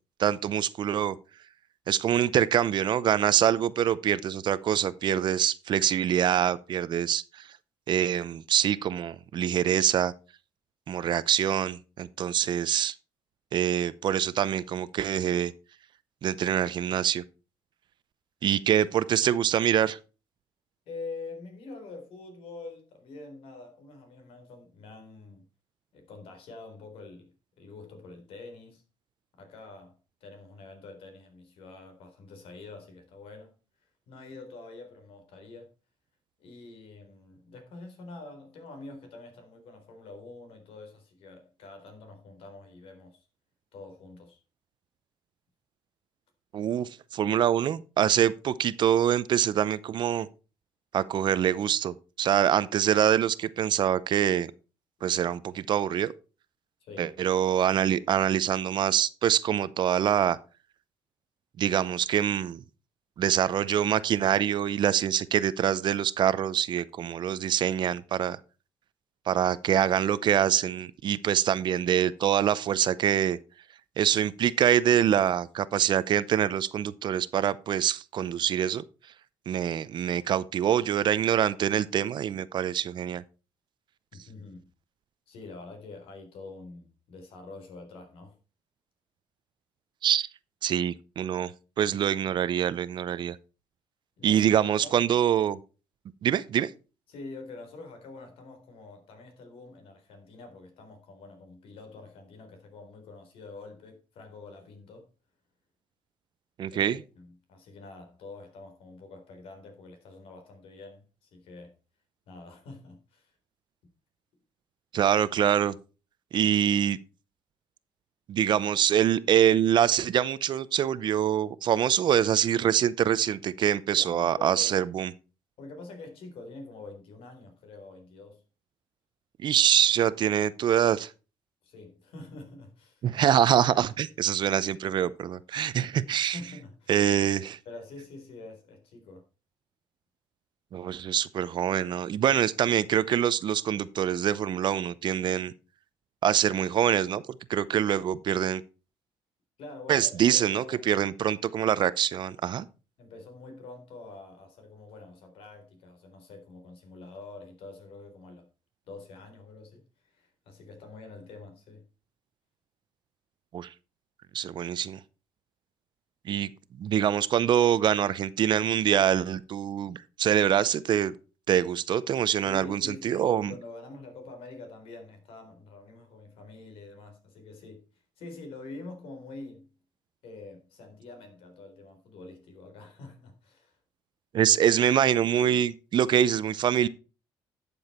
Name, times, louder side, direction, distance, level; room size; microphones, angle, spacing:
voice 1, 0.2-1.2 1.9-7.5 7.9-10.1 10.9-12.9 13.5-15.5 16.2-17.2 18.4-20.0 46.5-50.3 50.9-54.5 55.0-56.1 57.0-60.4 61.6-62.6 63.2-68.4 69.3-73.4 74.0-78.8 79.5-83.2 90.0-90.3 90.6-91.5 91.8-93.4 94.2-95.6 96.2-96.7 106.6-107.0 114.9-115.8 116.3-117.0 118.3-125.1 129.4-131.1 133.0-136.4 136.9-137.6 140.7-145.5 146.2-147.2 147.5-148.6 149.9-152.7 163.5-163.7 164.3-165.0 166.3-166.5 166.8-171.1 171.5-173.5 184.3-186.9, right 10 dB, 50° right, 0.6 m, -25 dB
voice 2, 20.9-25.4 25.9-27.3 27.6-28.8 29.4-30.0 30.2-33.5 34.1-35.7 36.4-43.3 43.7-44.4 56.8-57.2 84.1-84.7 85.3-88.4 94.2-95.0 97.1-105.1 106.7-111.7 112.3-113.3 123.9-124.8 125.6-128.4 131.6-133.1 136.3-136.9 137.7-139.2 149.6-150.9 153.0-158.4 158.9-161.8 172.4-177.9 178.2-179.7 180.2-183.8, left 3 dB, 70° left, 4.0 m, -46 dB
12.0 x 7.1 x 4.3 m
cardioid pair, 120°, 10 cm